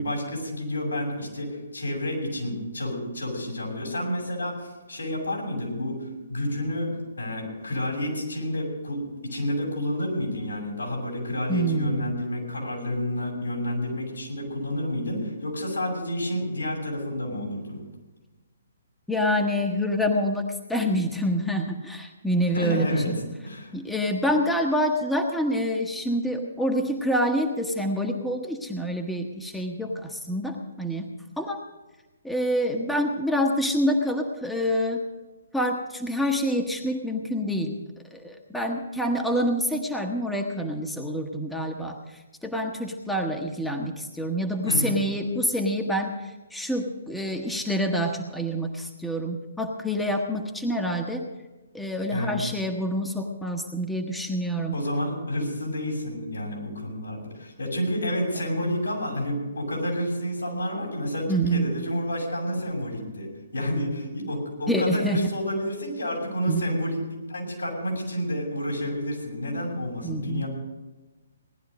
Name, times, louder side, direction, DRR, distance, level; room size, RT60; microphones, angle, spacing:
voice 1, 0.0-17.8 22.5-23.1 23.4-23.7 44.7-45.0 52.1-52.4 54.7-70.5, left 1 dB, 80° left, -1 dB, 6.3 m, -30 dB
voice 2, 11.5-12.0 19.1-20.4 20.7-23.2 23.7-31.1 31.4-31.6 32.2-35.0 35.5-37.8 38.1-51.3 51.7-54.8 61.3-61.7 64.7-65.2 66.5-66.6 69.7-70.5, equal, 5° left, 2 dB, 1.1 m, -27 dB
18.0 x 11.0 x 5.2 m, 1.2 s
figure-of-eight pair, 130°, 0 cm